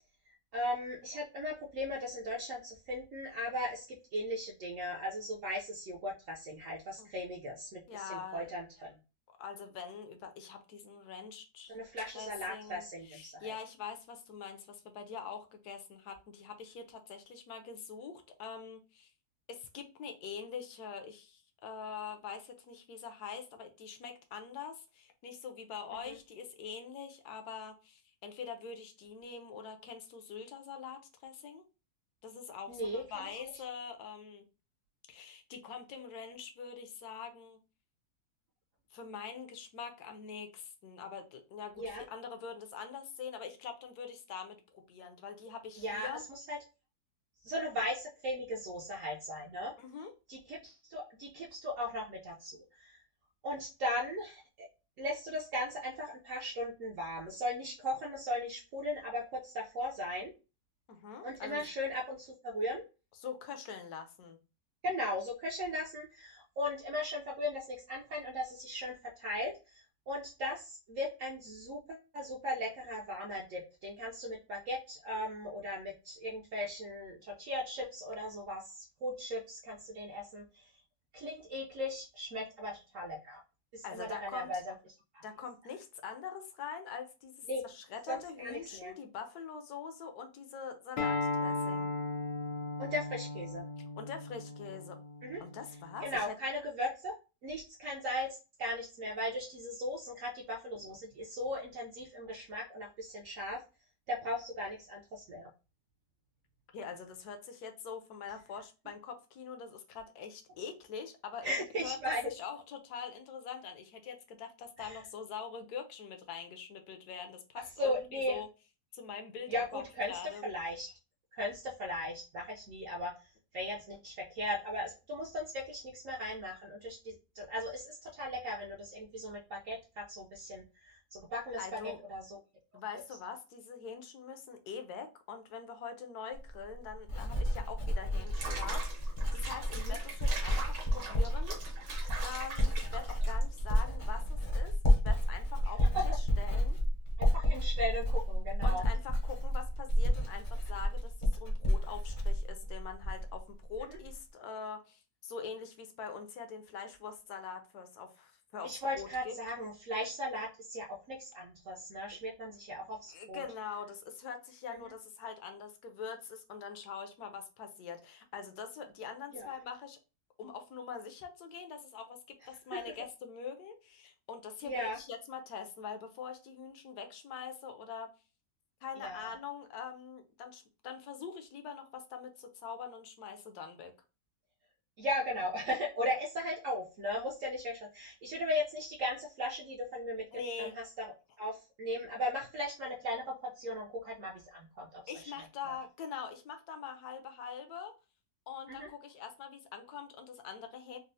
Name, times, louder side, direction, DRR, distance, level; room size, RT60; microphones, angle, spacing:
voice 1, 0.5-3.9 4.1-8.9 11.7-13.5 26.1-26.2 32.7-33.3 41.8-42.0 45.8-46.6 47.4-49.7 50.3-53.0 53.4-54.7 55.0-60.3 61.2-62.8 64.8-80.6 81.1-83.4 83.7-84.7 85.1-85.2 87.5-87.6 88.1-88.9 92.8-93.6 95.2-95.4 96.0-97.2 97.4-98.3 98.6-103.6 104.1-105.5 111.4-112.2 114.8-115.0 117.8-118.4 119.5-120.9 121.3-123.1 123.5-131.8 132.1-132.4 139.8-140.0 145.9-146.0 147.2-148.8 153.9-154.0 158.6-163.4 169.3-169.6 172.7-172.8 174.6-175.0 179.0-179.3 185.0-190.2 190.6-190.7 191.0-191.1 191.4-195.0 195.7-195.8 198.7-198.9, left 1 dB, 65° right, -1 dB, 0.8 m, -37 dB
voice 2, 7.9-8.5 9.4-11.7 12.1-19.1 19.5-31.6 32.2-34.4 35.1-37.6 38.9-46.2 49.8-50.1 60.9-61.7 63.1-64.4 83.8-84.5 85.2-87.3 87.6-91.9 93.8-95.0 95.4-96.4 106.7-112.0 112.2-118.5 118.9-119.8 120.1-120.5 131.6-132.0 132.7-141.6 142.2-146.8 148.6-159.3 162.1-162.2 163.1-170.0 170.4-172.2 172.5-178.1 178.8-183.9 190.3-190.8 195.1-197.9 198.5-201.0, left 6 dB, 70° left, 6 dB, 1.1 m, -44 dB
Acoustic guitar, 91.0-96.2, left 3 dB, 90° left, 1.5 m, -37 dB
Writing, 136.3-153.4 153.7-154.1, equal, 45° left, 0.7 m, -30 dB
Water / Bathtub (filling or washing), 138.2-143.7, right 4 dB, 85° right, 1.6 m, -42 dB
4.1 x 2.0 x 2.6 m, 0.31 s
omnidirectional pair, 1.8 m